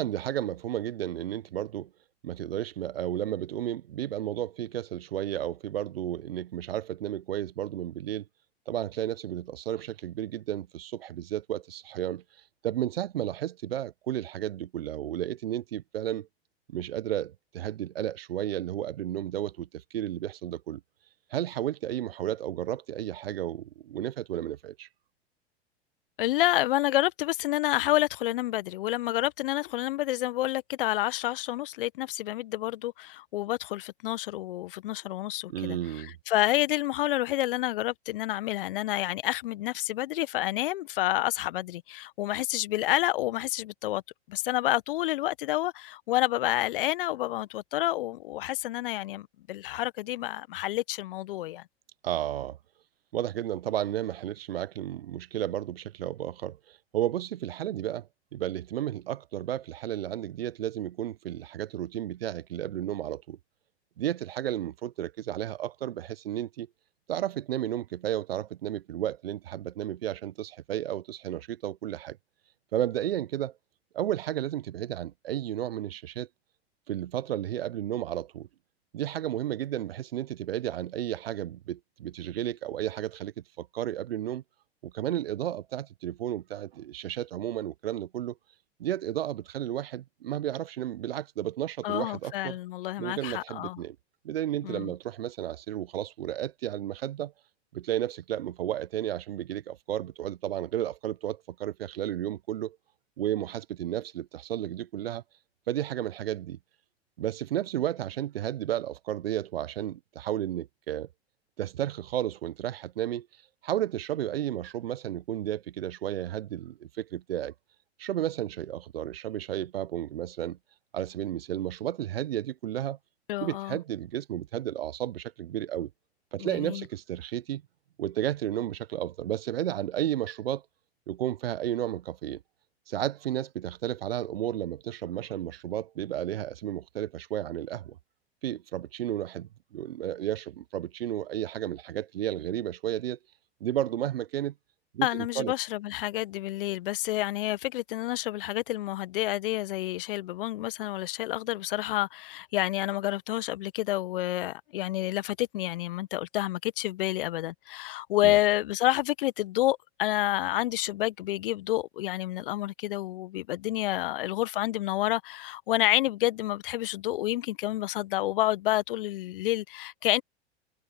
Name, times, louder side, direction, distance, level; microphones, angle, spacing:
voice 1, 0.0-1.9 2.2-8.3 8.7-12.2 12.6-16.3 16.7-20.8 21.3-24.9 35.5-36.2 52.0-52.6 53.1-63.4 64.0-66.7 67.1-72.2 72.7-73.5 73.9-76.3 76.9-78.5 78.9-84.4 84.8-88.4 88.8-92.6 93.0-94.0 94.2-97.3 97.7-102.8 103.2-105.2 105.7-106.6 107.2-111.1 111.6-113.3 113.6-117.5 118.0-120.6 120.9-123.0 123.4-125.9 126.3-127.6 128.0-130.6 131.1-132.4 132.9-138.0 138.4-143.2 143.6-144.5 144.9-145.5 158.2-158.4, right 12 dB, 60° right, 1.3 m, -33 dB
voice 2, 26.2-35.8 36.3-44.0 44.3-51.6 91.8-93.8 94.6-94.9 123.3-123.8 126.4-126.8 145.0-170.2, left 16 dB, 55° left, 1.6 m, -29 dB
figure-of-eight pair, 90°, 33 cm